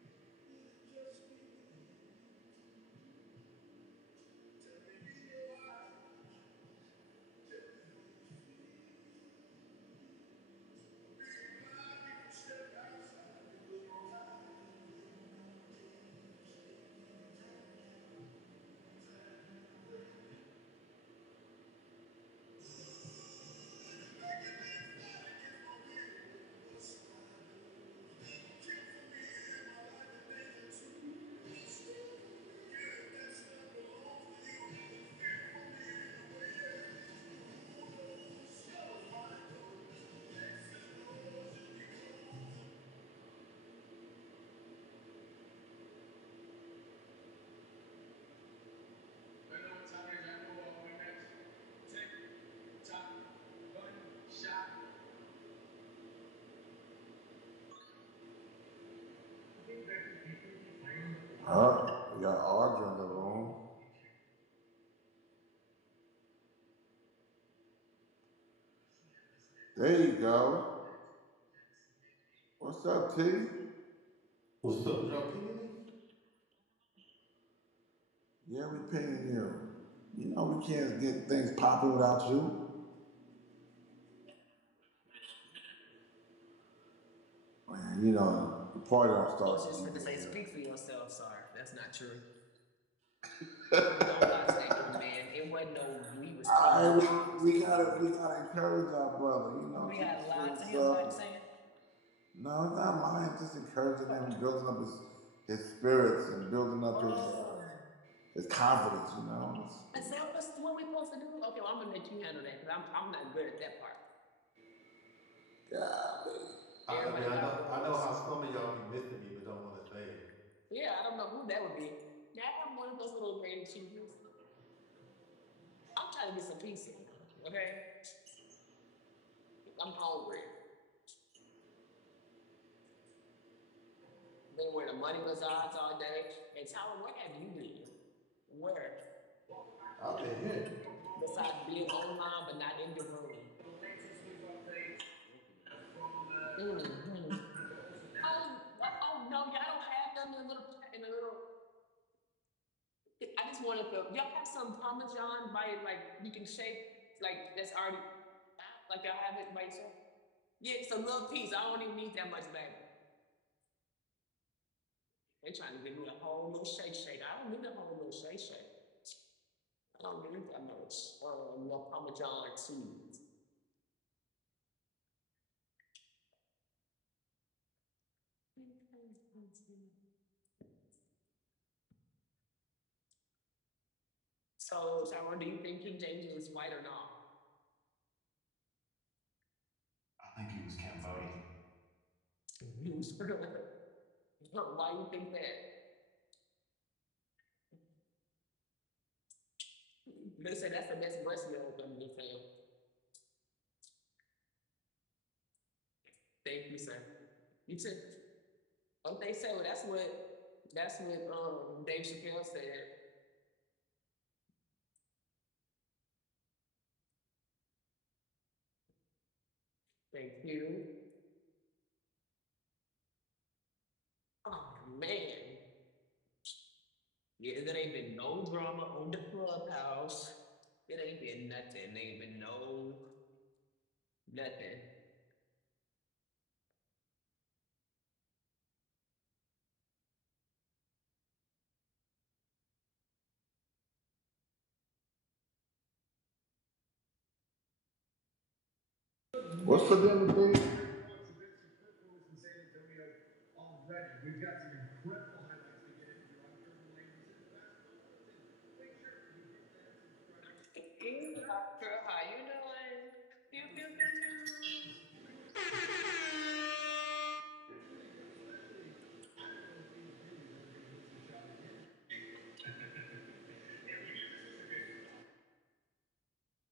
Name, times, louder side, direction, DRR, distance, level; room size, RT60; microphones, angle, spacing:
voice 1, 0.9-1.4 4.7-5.9 7.5-7.6 8.6-9.2 10.7-16.1 16.5-16.8 17.1-18.6 19.0-20.4 22.5-61.8 62.1-63.5 69.6-70.6 72.6-73.5 78.5-79.7 80.1-82.6 84.2-84.3 85.1-85.7 87.7-90.3 93.2-95.0 96.4-99.9 100.4-101.0 102.3-105.0 105.5-107.7 108.3-109.8 115.7-116.6 125.9-126.0 139.5-140.0 141.0-141.4 143.6-145.1 145.7-146.8 147.3-148.3 249.3-251.5 252.0-252.2 252.4-252.6 252.9-253.1 253.6-256.2 256.4-256.5 258.8-259.2 259.8-259.9 260.3-260.4 261.4-261.5 264.0-264.3 264.6-265.5 267.8-275.2, right 2 dB, 40° right, 4 dB, 0.5 m, -37 dB
voice 2, 74.6-75.7 116.9-120.2 140.0-140.7 190.2-191.4, right 1 dB, 20° right, -4 dB, 2.0 m, -39 dB
voice 3, 89.5-92.2 93.9-97.3 97.5-98.0 99.7-101.4 104.1-104.3 106.9-107.9 109.9-114.0 116.9-117.9 120.7-121.9 122.3-124.1 126.0-128.1 129.8-130.5 134.5-137.9 138.5-138.9 141.2-143.5 145.3-145.6 146.6-147.4 148.2-151.4 153.4-156.8 157.2-158.0 158.6-159.9 160.6-162.9 165.4-168.7 169.0-169.1 170.0-173.0 178.6-179.9 184.6-187.1 192.6-193.7 194.5-195.6 200.1-202.4 206.4-207.0 207.7-208.0 209.0-210.1 210.7-212.9 220.1-220.8 224.4-225.6 226.4-226.5 227.4-230.3 230.9-233.0 234.3-234.8 260.4-263.1 263.5-264.9 265.5-267.6, left 3 dB, 75° left, 6 dB, 0.8 m, -41 dB
14.5 x 6.5 x 3.3 m, 1.4 s
head